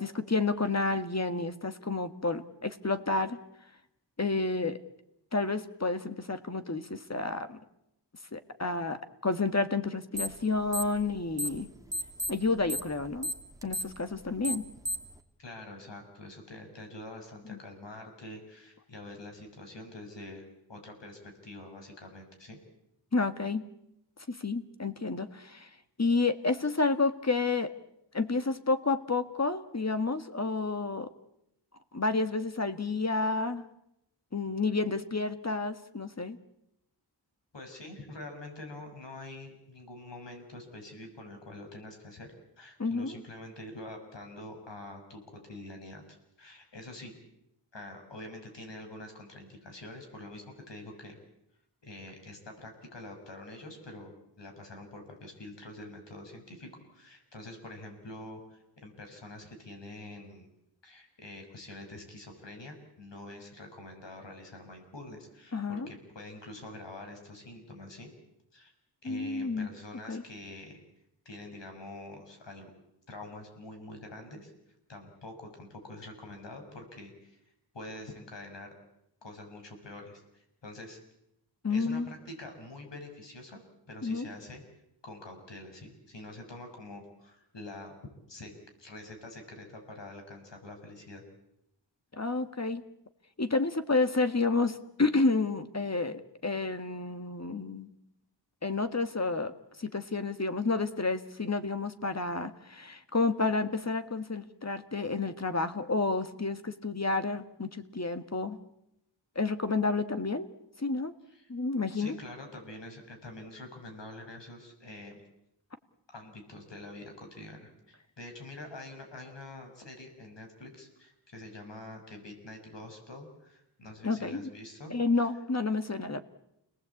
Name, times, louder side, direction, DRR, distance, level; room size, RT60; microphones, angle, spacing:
voice 1, 0.0-3.4 4.2-4.8 5.3-7.6 8.3-11.7 12.3-13.3 13.6-14.7 17.5-17.6 23.1-23.6 24.3-25.7 26.0-27.7 28.1-31.1 31.9-33.7 34.3-36.4 42.8-43.2 65.5-65.9 69.0-69.7 70.1-70.2 81.6-82.1 84.0-84.3 92.2-92.8 93.4-97.9 98.6-99.5 99.8-108.6 109.4-110.5 110.8-111.1 111.5-112.1 124.0-124.5 124.9-126.2, left 3 dB, 35° left, 10 dB, 1.9 m, -30 dB
sound 1, 10.1-10.4 10.7-11.6 11.9-15.2, equal, 10° right, 2.3 m, -33 dB
voice 2, 15.4-22.6 37.5-45.2 45.5-46.0 46.4-47.1 47.7-51.2 51.8-60.5 60.8-68.1 68.5-68.7 69.0-70.8 71.2-72.7 73.1-74.5 74.9-77.4 77.7-78.7 79.2-81.0 81.7-83.6 83.9-84.6 85.0-87.9 88.3-88.5 88.8-91.2 111.3-111.5 111.9-115.2 116.1-124.9, left 2 dB, 75° left, 4 dB, 6.5 m, -46 dB
29.5 x 19.5 x 8.6 m, 0.82 s
wide cardioid pair, 85°, 44 cm